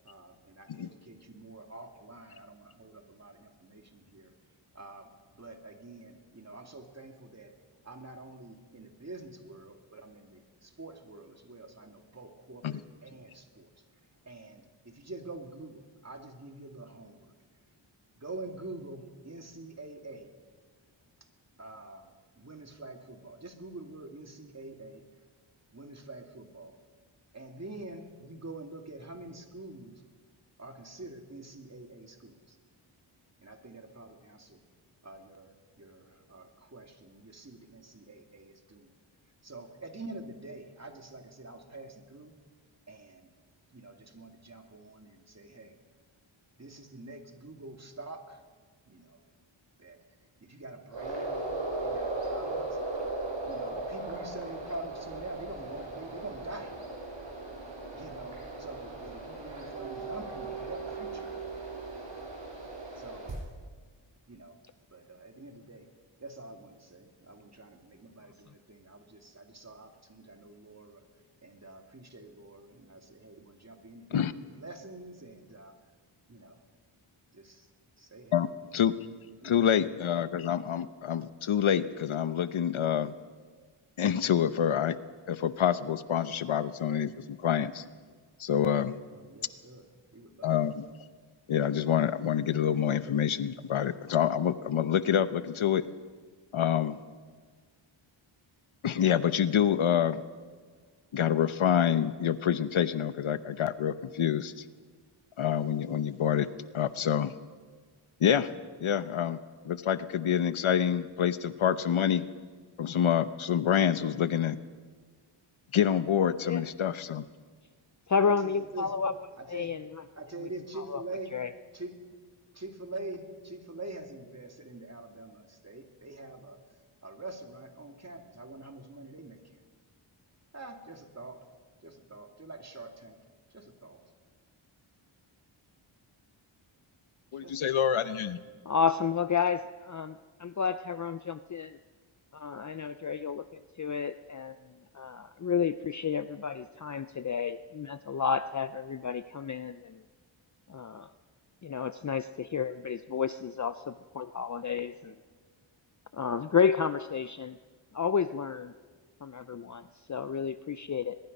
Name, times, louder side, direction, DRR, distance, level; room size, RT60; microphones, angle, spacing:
voice 1, 0.0-4.3 4.7-5.1 5.3-7.5 7.8-13.7 14.2-17.3 18.2-20.3 21.6-22.1 22.4-25.1 25.7-26.7 27.3-30.0 30.6-32.6 33.4-34.6 35.0-35.5 35.8-38.9 39.4-42.3 42.9-43.3 43.7-45.8 46.6-48.4 48.9-49.3 49.8-50.0 50.4-52.8 53.4-56.8 57.9-61.3 63.0-63.3 64.3-64.6 64.9-65.9 66.2-71.0 71.4-75.7 76.3-76.6 77.3-77.7 78.0-78.5 79.4-79.8 80.1-80.2 89.1-90.6 118.2-118.9 119.4-119.8 120.1-121.3 121.7-122.0 122.5-126.6 127.0-129.6 130.5-131.4 131.8-133.2 133.5-134.0 137.3-138.0, right 2 dB, 30° right, 4 dB, 2.4 m, -46 dB
sound 1, 50.9-63.3, right 2 dB, 65° right, 6.5 m, -37 dB
voice 2, 79.4-83.1 84.0-85.0 85.3-87.8 88.4-88.9 90.4-90.7 91.5-95.8 96.5-97.0 98.8-100.2 101.1-104.6 105.4-106.5 106.7-107.3 108.2-108.5 108.8-109.4 109.6-112.2 112.8-114.6 115.7-117.2 137.3-138.4, left 9 dB, 75° left, 13 dB, 0.9 m, -27 dB
voice 3, 118.1-119.1 119.5-119.8 120.9-121.0 121.3-121.5 138.7-141.8 142.3-150.0 150.7-151.1 151.6-155.1 156.1-157.6 157.9-158.7 159.2-161.2, left 6 dB, 35° left, 12 dB, 0.5 m, -31 dB
23.0 x 21.5 x 5.4 m, 1.6 s
wide cardioid pair, 80°, 49 cm